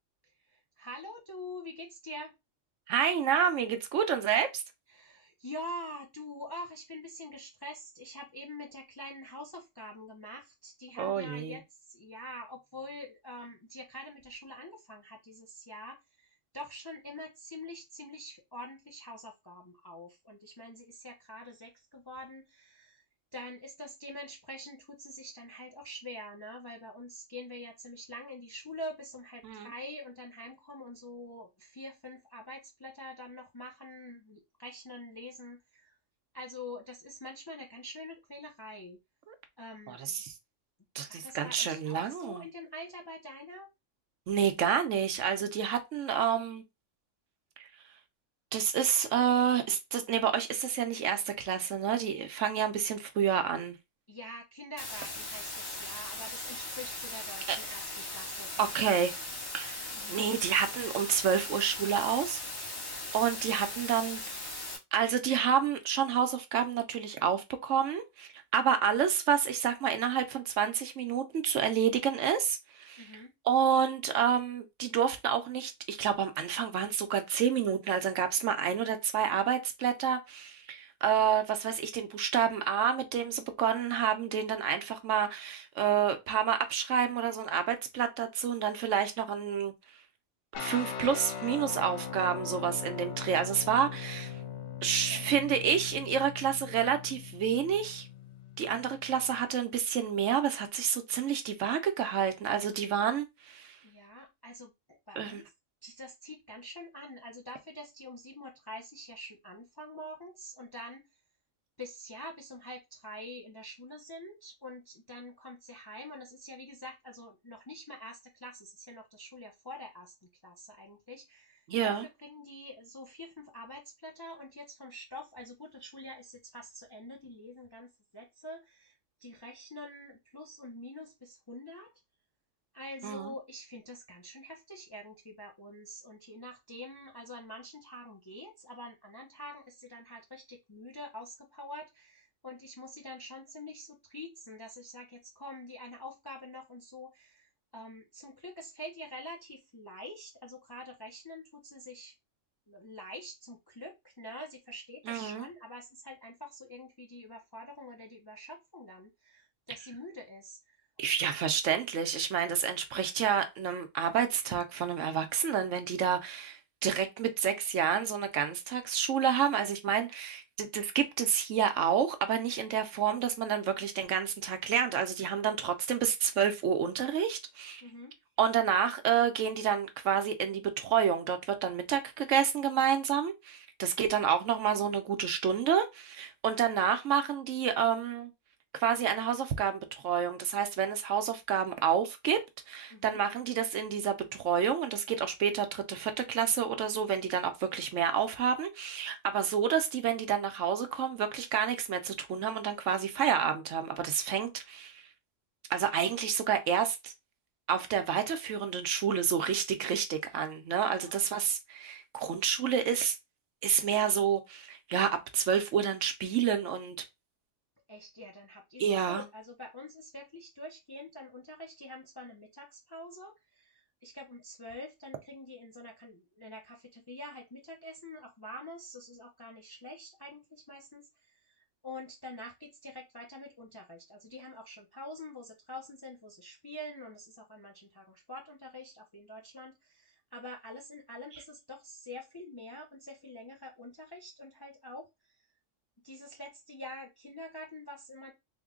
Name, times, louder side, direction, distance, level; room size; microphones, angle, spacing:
voice 1, 0.5-2.3 4.9-16.3 16.5-23.0 23.3-35.9 36.3-39.0 39.6-40.2 41.0-43.7 54.1-58.8 59.9-60.2 73.0-73.3 95.1-95.3 103.8-105.4 105.8-111.1 111.8-120.1 120.4-132.0 132.7-152.1 152.7-160.9 177.8-178.1 192.9-193.2 210.9-211.2 217.9-231.1 231.5-245.1 246.0-248.3, left 1 dB, 40° left, 0.3 m, -46 dB
voice 2, 2.9-4.6 11.0-11.6 29.4-29.7 39.3-39.4 39.9-40.3 40.9-42.5 44.3-46.6 47.6-47.7 48.5-53.8 57.5-57.6 58.6-59.1 59.5-62.7 63.1-64.5 64.9-73.1 73.4-89.7 90.6-94.4 94.8-98.1 98.6-103.8 105.2-105.4 121.7-122.0 133.0-133.3 155.1-155.5 161.0-177.8 178.4-188.3 188.7-192.4 192.7-205.0 205.7-207.1 207.7-213.2 213.6-217.0 218.8-219.2, right 8 dB, 80° right, 1.0 m, -29 dB
sound 1, 54.8-64.8, left 2 dB, 20° left, 0.7 m, -39 dB
sound 2, 90.5-99.4, left 8 dB, 75° left, 0.9 m, -40 dB
3.6 x 2.1 x 3.6 m
omnidirectional pair, 1.3 m